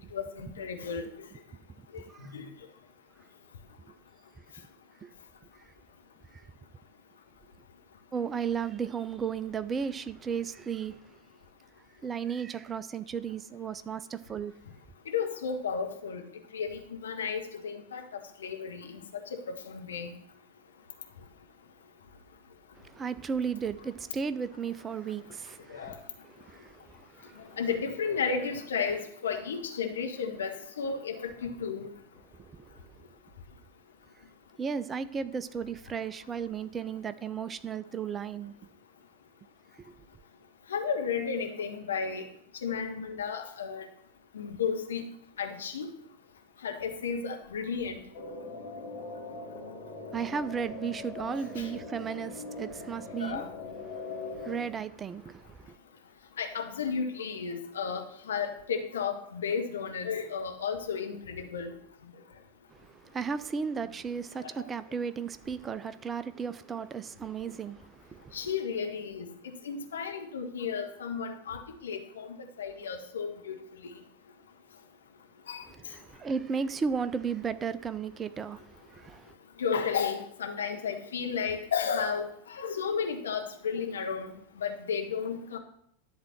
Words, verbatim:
It was incredible. Oh, I loved the homegoing. The way she traced the lineage across centuries was masterful. It was so powerful. It really humanized the impact of slavery in such a profound way. I truly did. It stayed with me for weeks. And the different narrative styles for each generation were so effective too. Yes, I kept the story fresh while maintaining that emotional through line. Have you read anything by Chimamanda uh, Ngozi Adichie? Her essays are brilliant. I have read We Should All Be Feminists. It must be read, I think. I absolutely is. Uh, her TED talk based on it uh, also incredible. I have seen that she is such a captivating speaker. Her clarity of thought is amazing. She really is. It's inspiring to hear someone articulate complex ideas so beautifully. It makes you want to be better communicator. Totally. Sometimes I feel like I have so many thoughts drilling around, but they don't come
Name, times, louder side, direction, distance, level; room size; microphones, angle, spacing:
voice 1, 0.1-1.1 1.9-2.0 2.3-2.4 15.1-16.2 16.5-18.0 18.4-19.0 19.5-20.1 25.7-25.9 27.6-31.9 40.7-42.3 42.6-43.8 44.3-45.0 45.4-45.9 46.6-48.0 51.6-51.7 53.2-53.5 56.4-61.7 64.4-64.5 68.3-69.3 69.6-72.3 72.6-73.6 75.5-75.6 79.6-82.2 82.5-85.6, left 6 dB, 65° left, 1.3 m, -33 dB
voice 2, 1.8-2.3 5.0-5.1 6.3-6.4 8.1-11.0 12.0-14.5 22.8-27.6 32.4-32.9 34.6-38.5 39.8-39.9 50.1-53.4 53.9-55.8 62.7-68.4 75.7-79.3, right 6 dB, 20° right, 0.4 m, -35 dB
sound 1, 48.1-54.6, left 3 dB, 45° left, 1.9 m, -41 dB
11.0 x 3.8 x 7.3 m
figure-of-eight pair, 90°, 0 cm